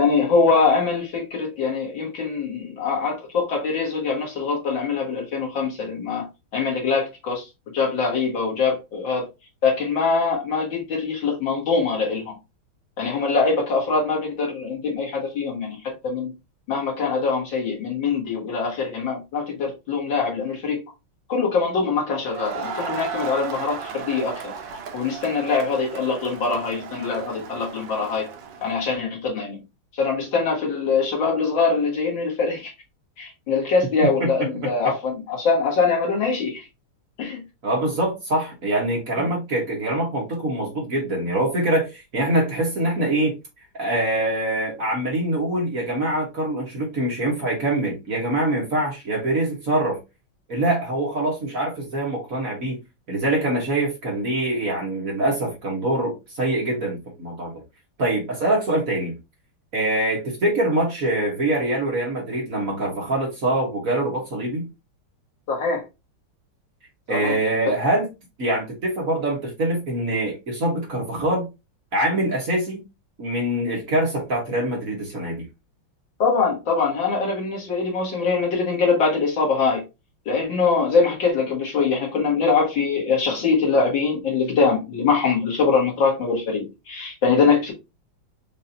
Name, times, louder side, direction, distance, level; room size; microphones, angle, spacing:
voice 1, 0.0-6.2 6.5-7.4 7.7-9.3 9.6-12.3 13.0-16.3 16.7-20.8 21.3-24.5 24.9-28.3 28.6-29.6 30.0-32.7 33.2-36.6 37.2-37.4 65.5-65.8 67.1-67.4 67.7-67.8 76.2-79.8 80.3-87.7, left 4 dB, 60° left, 2.1 m, -23 dB
Crowd, 22.3-28.9, right 6 dB, 65° right, 1.3 m, -35 dB
voice 2, 34.0-34.3 37.6-43.4 43.8-50.0 50.5-52.8 53.1-57.6 58.0-59.2 59.7-64.7 67.1-68.1 68.4-71.5 71.9-72.8 73.2-75.5, right 1 dB, 40° right, 1.6 m, -24 dB
5.4 x 3.0 x 2.8 m
omnidirectional pair, 2.4 m